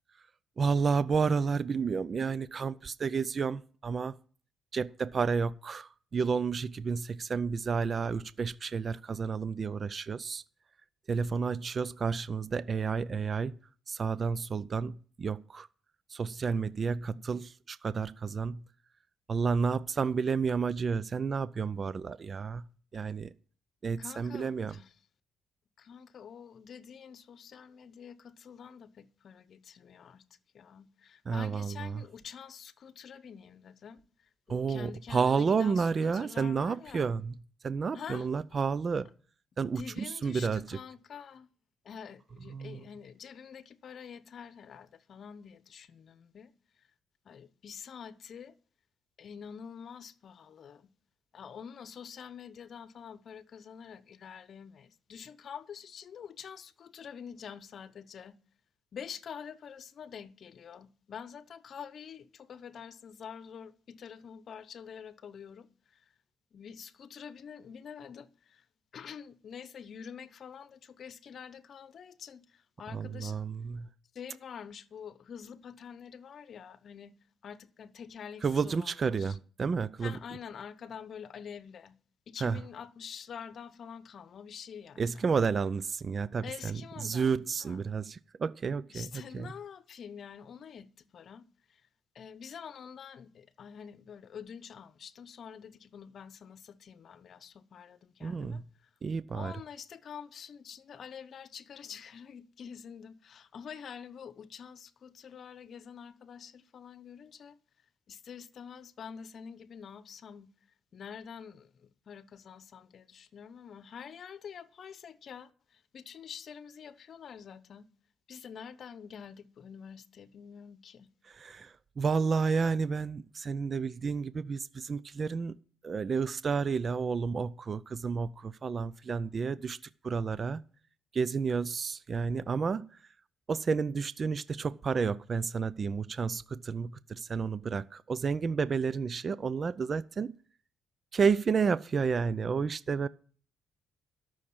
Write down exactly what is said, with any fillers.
Vallahi bu aralar bilmiyorum. Yani kampüste geziyorum ama cepte para yok. Yıl olmuş iki bin seksen, biz hala üç beş bir şeyler kazanalım diye uğraşıyoruz. Telefonu açıyoruz, karşımızda A I A I, sağdan soldan yok. Sosyal medyaya katıl, şu kadar kazan. Vallahi ne yapsam bilemiyorum acı. Sen ne yapıyorsun bu aralar ya? Yani ne etsem Kanka, bilemiyorum. kanka o dediğin sosyal medyaya katıldan da pek para getirmiyor artık ya. Ha Ben geçen vallahi. gün uçan scooter'a bineyim dedim. Bu Oo, kendi kendine pahalı giden onlar ya. Sen scooter'lar ne var ya. yapıyorsun? Sen ne Ha? yapıyorsun? Onlar pahalı. Sen Dibim uçmuşsun düştü birazcık. kanka. E, e, hani cebimdeki para yeter herhalde falan diye düşündüm bir. Hani bir saati inanılmaz pahalı. Ya onunla sosyal medyadan falan para kazanarak ilerleyemeyiz. Düşün, kampüs içinde uçan skutura bineceğim sadece. Beş kahve parasına denk geliyor. Ben zaten kahveyi çok affedersin zar zor bir tarafımı parçalayarak alıyorum. Bir skutura bine, binemedim. Neyse, yürümek falan da çok eskilerde kaldığı için arkadaşın Allah'ım. şey varmış, bu hızlı patenleri var ya hani, artık hani tekerleksiz Kıvılcım çıkarıyor. olanlar. Değil mi? Ha, Kılıv... aynen, arkadan böyle alevli. Heh. iki bin altmışlardan falan kalma bir şey yani. Eski model almışsın ya. Tabii sen Eski model. züğürtsün Ha. birazcık. Okey, okey, İşte ne okey. yapayım yani, ona yetti param. Ee, bir zaman ondan e, hani böyle ödünç almıştım. Sonra dedi ki bunu ben sana satayım, ben biraz toparladım Hmm, kendimi. iyi bari. Onunla işte kampüsün içinde alevler çıkara çıkara git gezindim. Ama yani bu uçan scooterlarla gezen arkadaşları falan görünce ister istemez ben de senin gibi ne yapsam, nereden para kazansam diye düşünüyorum ama her yerde yapay zeka. Bütün işlerimizi yapıyorlar zaten. Biz de nereden geldik bu üniversiteye bilmiyorum ki. Vallahi yani ben senin de bildiğin gibi biz bizimkilerin öyle ısrarıyla oğlum oku, kızım oku falan filan diye düştük buralara. Geziniyoruz yani ama o senin düştüğün işte çok para yok, ben sana diyeyim. Uçan scooter mıkıtır, sen onu bırak. O zengin bebelerin işi, onlar da zaten keyfine yapıyor yani. O işte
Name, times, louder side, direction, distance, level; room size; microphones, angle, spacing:
voice 1, 0.6-4.1 4.7-10.4 11.1-13.6 13.9-15.7 16.1-18.6 19.3-22.7 22.9-23.3 23.8-24.8 31.3-32.0 34.5-37.3 37.6-39.1 39.6-40.8 42.5-42.8 72.9-73.9 78.4-80.2 82.4-82.6 85.0-89.5 98.2-98.6 99.0-99.5 121.3-125.6 125.8-129.8 130.0-130.6 131.1-132.9 133.5-140.3 141.1-143.1, right 5 dB, 40° right, 0.5 m, -31 dB
voice 2, 24.0-24.9 25.8-30.2 30.5-34.0 34.5-37.2 37.9-38.3 39.8-41.5 41.8-46.5 47.2-48.5 49.2-50.9 51.3-58.4 58.9-66.0 66.5-68.6 68.9-73.4 74.1-77.1 77.4-79.4 80.0-82.0 82.3-85.3 86.4-87.8 88.9-91.8 92.1-98.6 99.3-107.6 108.1-110.5 110.9-117.9 118.3-121.1, left 7 dB, 55° left, 0.9 m, -47 dB
13.0 x 6.4 x 8.6 m
cardioid pair, 90°, 0 cm